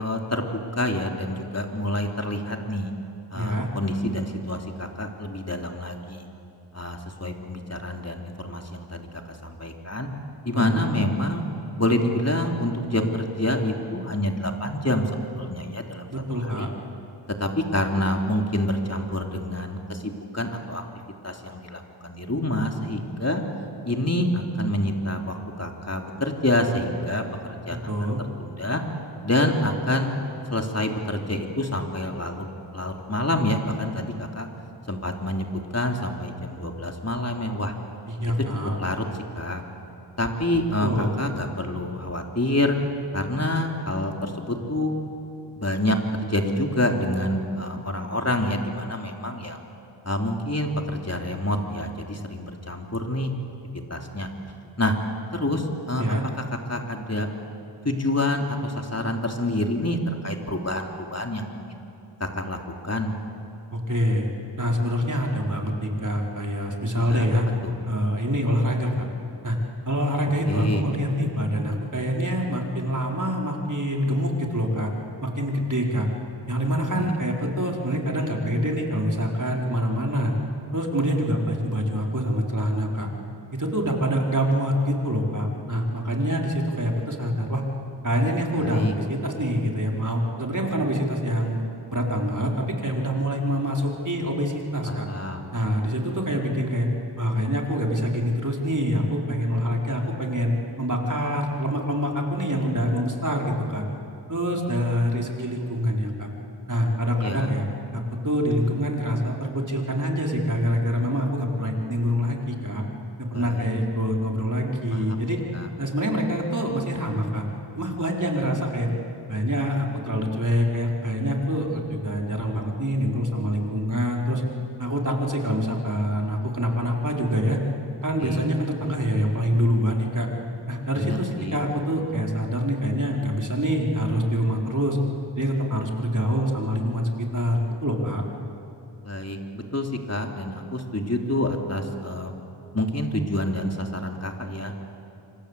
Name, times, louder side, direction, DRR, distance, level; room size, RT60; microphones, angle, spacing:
voice 1, 0.0-2.9 3.3-6.3 6.7-10.1 10.4-11.4 11.8-15.1 15.4-16.1 16.4-16.7 17.4-20.8 21.2-23.4 23.8-27.2 27.6-27.9 28.4-28.8 29.2-30.1 30.5-34.5 34.9-35.5 35.7-37.7 38.8-39.0 39.3-39.6 40.2-42.8 43.1-44.9 45.6-49.6 50.0-53.3 53.9-54.3 54.8-55.0 55.3-56.0 56.7-57.3 57.8-60.0 60.2-61.8 62.2-62.6 62.8-63.1 67.1-67.3 67.6-67.7 70.5-70.8 76.6-76.7 88.6-88.9 95.1-95.5 107.2-107.5 113.3-113.8 114.9-115.2 115.5-115.7 128.2-128.5 130.9-131.6 139.0-142.3 142.7-144.7, left 1 dB, 35° left, 3 dB, 3.5 m, -27 dB
voice 2, 3.3-3.7 10.5-10.9 16.1-16.7 27.9-28.2 38.1-38.8 40.8-41.1 56.0-56.2 63.7-64.3 64.6-67.5 67.9-69.1 69.4-69.6 69.8-74.9 75.2-76.1 76.5-80.3 80.7-83.1 83.5-87.6 88.0-91.6 91.9-95.1 95.5-96.9 97.2-103.8 104.3-106.3 106.7-107.7 107.9-112.8 113.2-115.4 115.8-117.5 117.7-118.9 119.3-124.4 124.8-127.6 128.0-130.3 130.7-135.0 135.3-138.2, equal, 40° right, 0 dB, 4.7 m, -25 dB
27.5 x 26.0 x 8.4 m, 2.8 s
wide cardioid pair, 45°, 46 cm